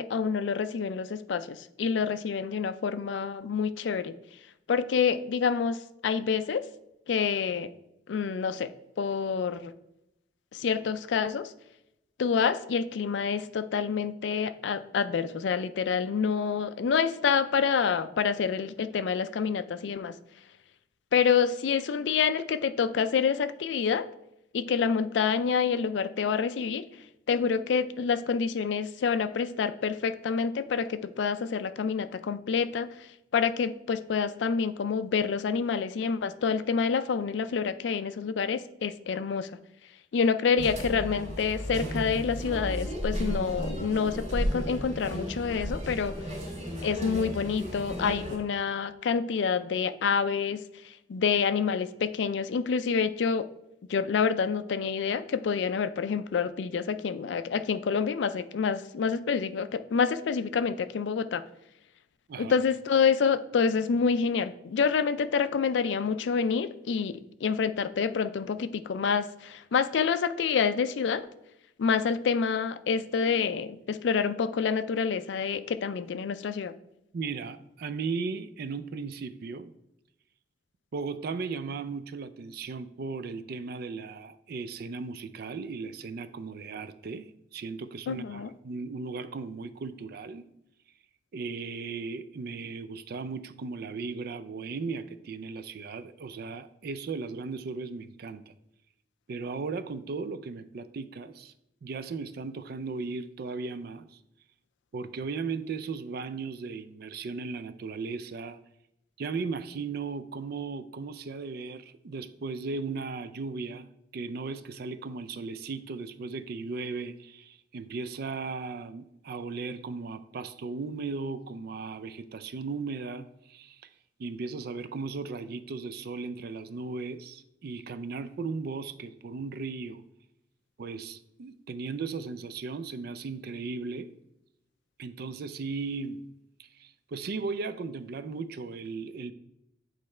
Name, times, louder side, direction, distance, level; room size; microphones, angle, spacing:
voice 1, 0.0-4.2 4.7-6.7 7.1-7.7 8.1-8.7 9.0-9.7 10.5-11.5 12.2-20.1 21.1-24.1 24.5-26.9 27.3-33.1 33.3-39.5 40.1-46.2 46.8-53.5 53.9-61.4 62.4-71.2 71.8-76.7 88.1-88.5, left 6 dB, 75° left, 0.4 m, -27 dB
sound 1, 40.6-48.4, equal, 35° right, 1.7 m, -34 dB
voice 2, 77.1-79.7 80.9-90.4 91.3-98.5 99.3-101.5 101.8-104.2 104.9-108.6 109.2-123.8 124.2-130.0 130.8-134.1 135.0-136.2 136.6-139.3, right 4 dB, 55° right, 0.4 m, -36 dB
8.4 x 3.2 x 4.3 m
head